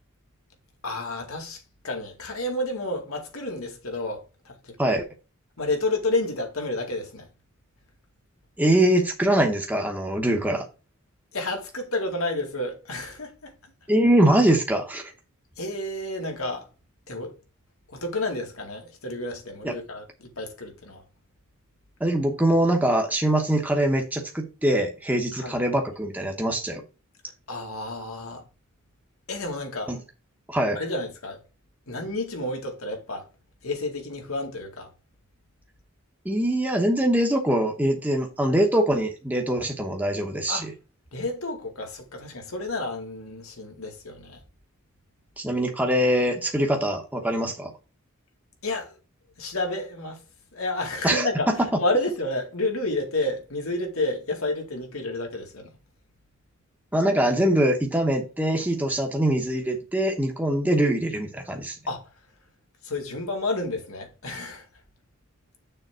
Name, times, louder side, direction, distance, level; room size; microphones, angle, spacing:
voice 1, 0.8-5.0 5.6-7.3 11.3-13.5 15.6-16.7 17.1-17.3 17.9-21.0 25.3-25.6 27.5-28.5 29.3-30.0 30.7-31.4 31.9-33.3 33.6-34.9 40.5-40.7 41.1-44.4 48.6-49.0 49.4-50.2 50.5-51.5 51.8-55.7 61.9-62.1 62.8-64.7, left 2 dB, 85° left, 2.2 m, -30 dB
voice 2, 8.6-10.6 13.9-15.1 19.6-19.7 22.0-26.8 29.9-30.0 30.5-30.8 36.2-40.7 45.4-47.7 51.0-51.5 56.9-61.8, right 1 dB, 10° right, 0.9 m, -23 dB
6.7 x 3.5 x 6.2 m
head